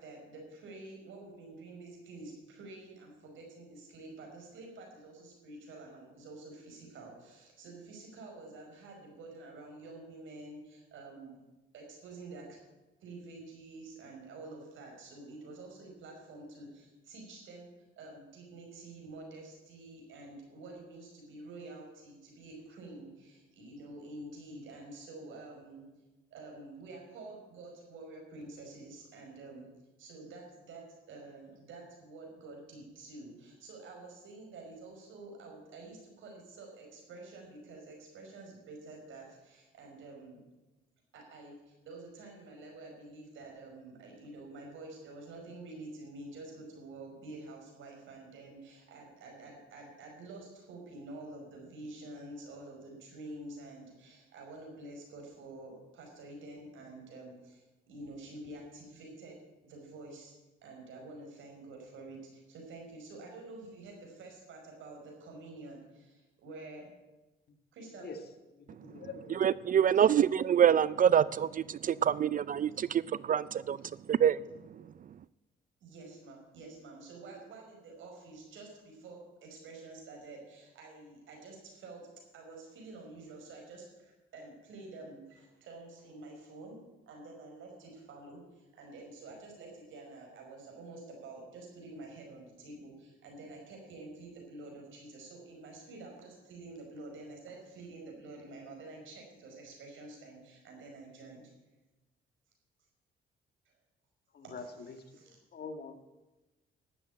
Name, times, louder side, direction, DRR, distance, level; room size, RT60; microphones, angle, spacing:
voice 1, 0.0-11.4 11.7-12.6 13.0-25.9 26.3-29.7 30.0-40.4 41.1-59.4 59.6-60.3 60.6-66.9 67.7-68.1 69.9-70.1 71.8-71.9 75.8-82.1 82.3-86.8 87.1-101.4 104.4-104.7 105.1-105.4, right 2 dB, 80° right, 1 dB, 5.1 m, -48 dB
voice 2, 68.5-69.4 104.3-106.0, left 4 dB, 55° left, 6 dB, 2.0 m, -45 dB
voice 3, 69.4-73.8 74.1-74.4 74.7-74.9, right 9 dB, 45° right, 19 dB, 0.4 m, -26 dB
12.5 x 7.8 x 8.6 m, 1.1 s
cardioid pair, 90°, 20 cm